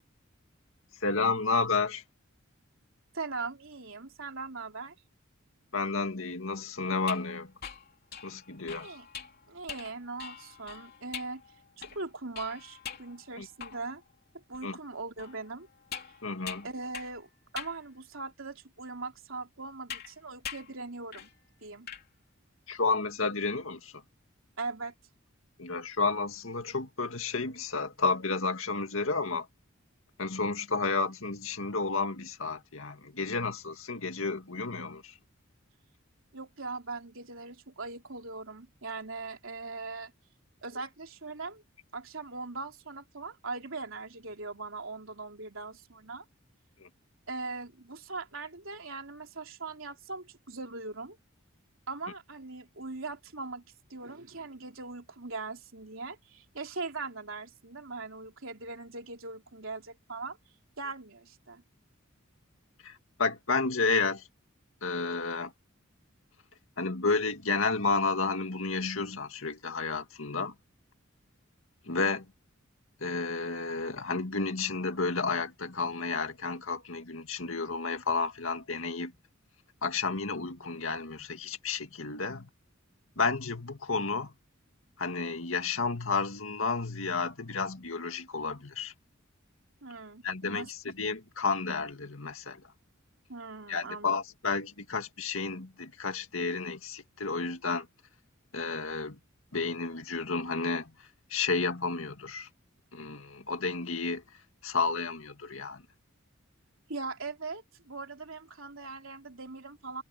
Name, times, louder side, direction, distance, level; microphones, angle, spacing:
voice 1, 1.0-2.0 5.7-7.5 8.2-8.9 13.4-13.5 14.6-14.8 16.2-16.7 22.7-24.0 25.6-29.5 30.2-35.1 46.8-46.9 62.8-64.2 64.8-65.5 66.8-70.5 71.9-72.3 73.0-79.1 79.8-82.5 83.2-84.3 85.0-88.9 90.2-92.6 93.7-97.9 98.5-99.2 99.5-100.9 101.3-102.5 102.9-104.2 104.6-105.8, left 4 dB, 75° left, 2.1 m, -31 dB
voice 2, 3.1-4.9 8.8-9.1 9.5-11.4 11.8-14.0 14.5-15.7 16.0-16.1 16.6-21.3 21.6-21.9 24.6-24.9 36.3-40.1 40.6-41.6 41.9-46.2 47.3-51.2 51.9-53.6 53.9-60.4 60.8-61.6 89.8-90.7 93.3-94.2 106.9-110.0, right 3 dB, 70° right, 3.7 m, -40 dB
sound 1, 7.1-14.1 14.5-14.6 15.2-17.2 17.6-17.8 18.5-18.6 19.9-20.1 20.4-20.7 21.1-21.4 21.6-22.0, left 8 dB, 50° left, 3.1 m, -43 dB
head